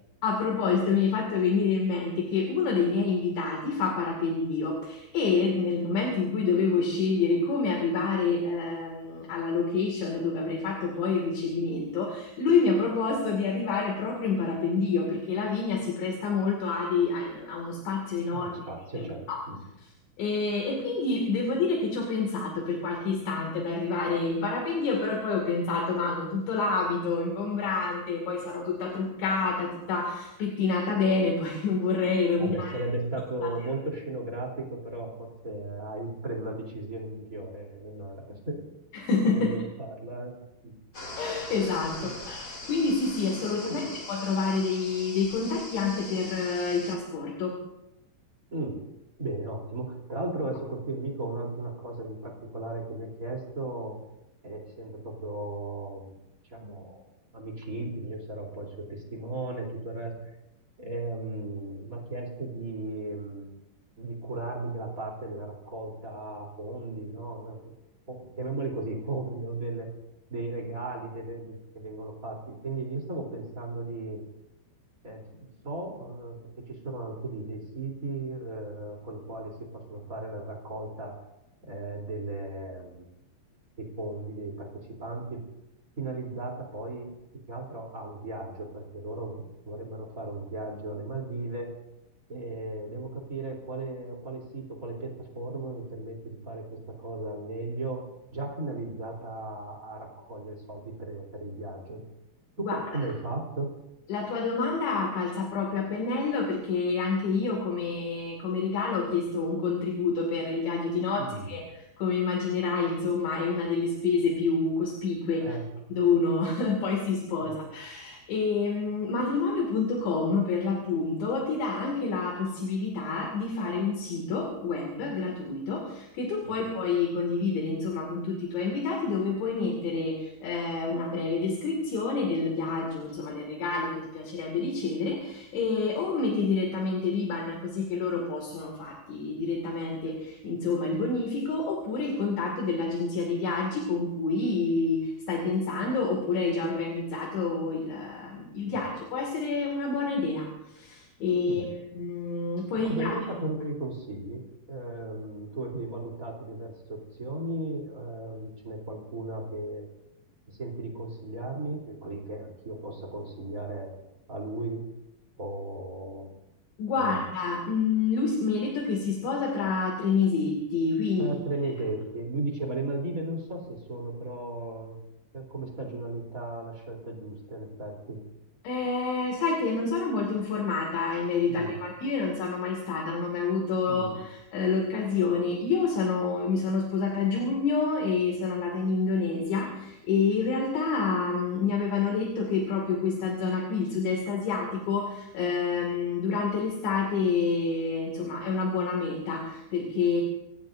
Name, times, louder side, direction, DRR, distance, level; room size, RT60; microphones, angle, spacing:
voice 1, 0.2-18.7 19.0-19.4 19.8-19.9 20.2-32.8 38.9-39.5 41.2-47.6 102.6-102.8 104.1-115.6 115.9-151.7 151.9-153.2 166.8-171.3 178.6-200.2, left 4 dB, 70° left, 0 dB, 4.6 m, -28 dB
voice 2, 18.3-19.6 32.4-38.1 38.4-38.6 39.3-40.7 42.0-42.1 43.6-44.0 48.5-48.8 49.2-54.0 54.4-56.2 56.5-57.0 57.3-60.2 60.8-63.5 64.0-67.8 68.1-69.9 70.3-74.2 75.0-81.1 81.7-83.1 83.8-85.4 86.0-87.1 87.5-91.7 92.3-98.0 98.3-102.0 102.6-103.7 111.2-111.6 115.4-115.7 117.4-117.5 148.6-148.8 151.4-151.7 152.8-154.4 154.7-159.8 160.5-163.9 164.3-164.9 165.4-166.3 167.0-167.2 171.2-175.0 175.3-178.2 181.5-181.8 183.9-184.2, right 2 dB, 20° right, -1 dB, 3.3 m, -36 dB
sound 1, 40.9-47.0, left 2 dB, 25° left, 2.9 m, -41 dB
27.0 x 18.5 x 2.7 m, 0.91 s
omnidirectional pair, 5.6 m